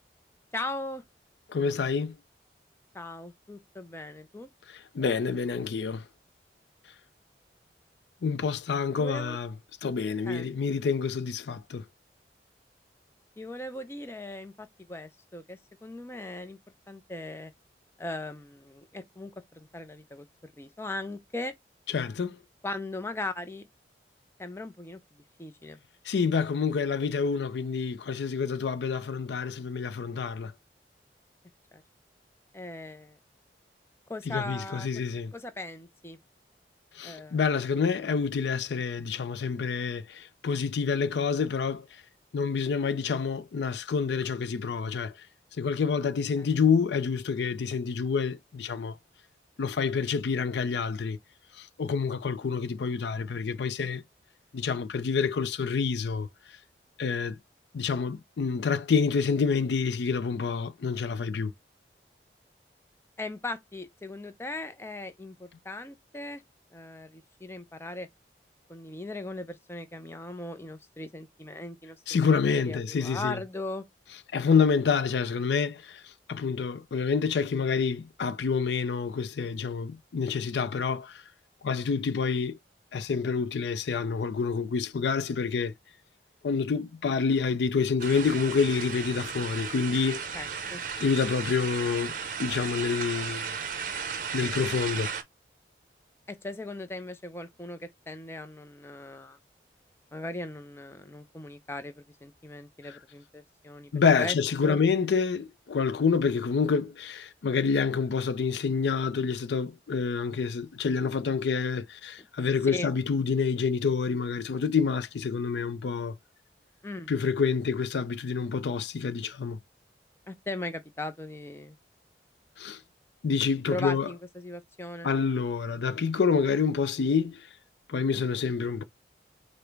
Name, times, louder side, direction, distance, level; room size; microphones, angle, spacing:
voice 1, 0.5-1.0 2.9-4.5 9.0-9.4 10.3-10.5 13.4-16.6 16.9-17.5 18.0-21.5 22.6-23.7 24.4-25.8 31.7-31.8 32.5-33.2 34.1-34.9 35.3-36.2 37.0-37.4 37.8-38.1 46.4-46.5 63.2-66.4 66.7-68.1 68.7-73.8 90.3-90.8 96.3-99.4 100.1-103.9 104.2-104.4 104.6-104.8 112.7-112.9 116.8-117.1 120.3-121.8 123.7-125.1, left 2 dB, 15° left, 0.4 m, -39 dB
voice 2, 1.5-2.2 4.9-6.0 8.2-9.5 9.8-11.8 21.9-22.4 26.1-30.5 34.3-35.3 37.0-41.9 42.3-45.1 45.6-49.0 49.6-51.2 51.6-54.0 54.5-56.3 57.0-57.4 57.7-61.5 72.1-73.4 74.3-76.0 76.3-81.2 81.6-82.6 82.9-85.7 86.4-90.2 91.0-92.1 92.4-93.5 94.3-95.1 103.9-116.1 117.1-119.6 122.6-122.8 123.2-124.1 125.0-127.4 127.9-128.8, left 5 dB, 80° left, 0.4 m, -27 dB
sound 1, 88.0-95.2, right 6 dB, 50° right, 0.6 m, -35 dB
4.9 x 2.1 x 4.5 m
head